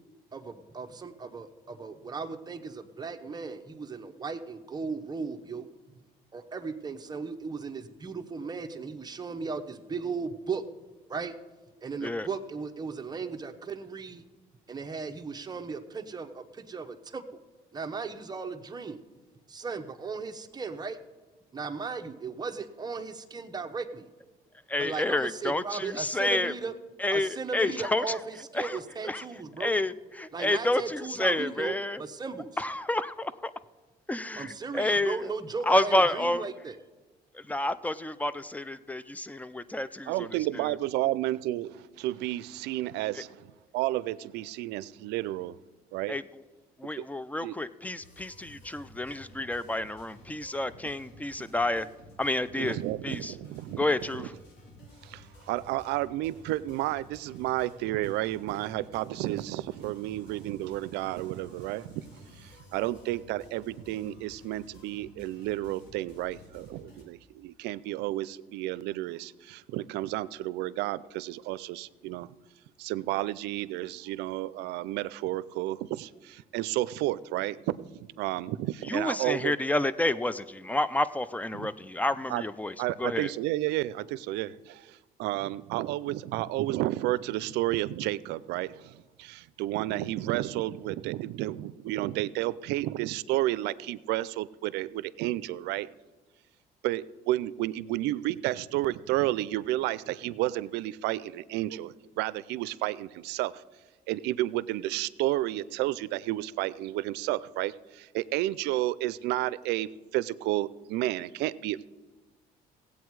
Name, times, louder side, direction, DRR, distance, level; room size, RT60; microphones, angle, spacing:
voice 1, 0.3-5.7 6.3-10.6 11.1-11.3 11.8-14.2 14.7-17.2 17.7-19.0 19.5-21.0 21.5-24.1 24.8-26.7 27.1-29.7 30.3-32.5 34.4-36.8, right 4 dB, 25° right, 5 dB, 0.9 m, -36 dB
voice 2, 24.7-26.5 27.0-28.2 28.5-29.2 29.6-32.0 32.6-33.5 34.1-35.3 35.6-36.5 37.3-40.3 40.5-40.7 46.1-46.2 46.8-51.9 52.2-52.8 53.0-53.3 53.8-54.3 78.9-83.3, left 1 dB, 10° left, 16 dB, 0.4 m, -29 dB
voice 3, 40.1-45.6 45.9-46.2 47.0-47.1 47.4-47.6 51.4-51.5 52.6-53.9 54.2-54.3 55.0-62.1 62.4-72.3 72.8-79.5 81.5-81.7 82.3-82.4 82.8-95.9 96.8-103.6 104.1-111.9, right 16 dB, 90° right, 18 dB, 0.4 m, -31 dB
sound 1, 48.0-67.0, left 1 dB, 80° left, 3.3 m, -53 dB
17.0 x 8.3 x 4.7 m, 1.2 s
cardioid pair, 110°, 17 cm